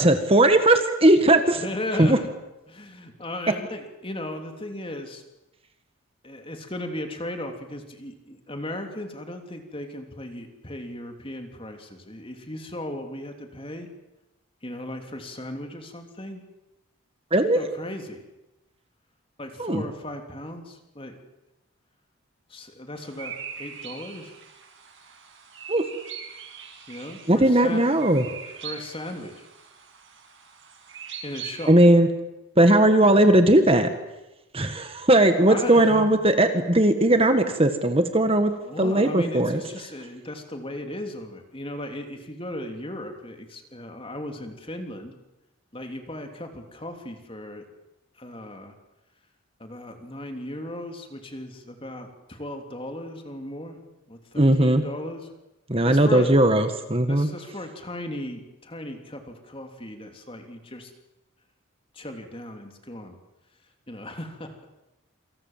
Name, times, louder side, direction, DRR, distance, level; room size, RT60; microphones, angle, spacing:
voice 1, 0.0-1.6 2.0-2.2 17.3-17.6 19.6-19.8 25.7-25.8 27.3-28.2 31.7-32.1 32.6-33.9 34.5-38.5 38.8-39.6 54.4-54.8 55.7-57.3, right 1 dB, 25° right, 8 dB, 1.7 m, -18 dB
voice 2, 1.5-2.3 2.7-5.2 6.2-13.9 14.6-16.4 17.5-18.2 19.4-21.2 22.5-24.3 26.9-27.8 28.6-29.5 31.2-31.7 35.5-36.0 38.6-45.1 45.7-47.7 48.2-48.7 49.6-53.8 54.1-55.3 55.8-56.3 57.1-60.9 61.9-63.1 63.9-64.7, left 1 dB, 25° left, 5 dB, 3.2 m, -36 dB
sound 1, 23.0-31.7, right 7 dB, 60° right, 7.3 m, -41 dB
28.0 x 26.5 x 7.5 m, 0.97 s
head